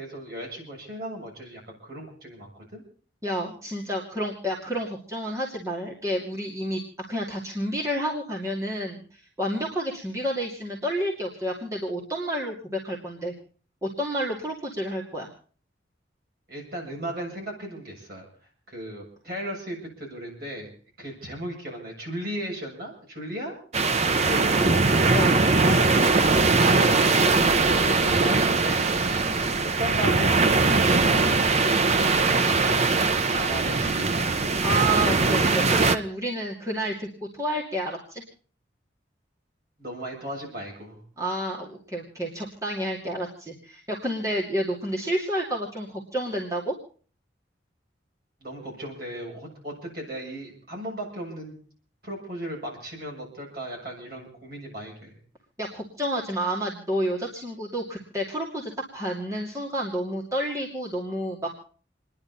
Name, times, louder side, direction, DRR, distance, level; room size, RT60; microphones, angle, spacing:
voice 1, 0.0-2.8 16.5-18.2 18.7-20.7 21.0-23.5 24.2-25.2 25.4-26.5 26.9-28.9 29.6-33.0 33.3-34.4 39.8-41.0 48.4-51.6 52.0-55.1, equal, 55° right, 0 dB, 7.5 m, -36 dB
voice 2, 3.2-6.8 7.1-13.3 13.8-15.3 25.1-25.3 34.6-37.1 37.3-38.2 41.2-46.7 55.6-61.6, equal, 15° right, -3 dB, 2.5 m, -30 dB
sound 1, 23.7-36.0, right 3 dB, 35° right, 0.8 m, -21 dB
29.0 x 11.0 x 4.0 m, 0.42 s
head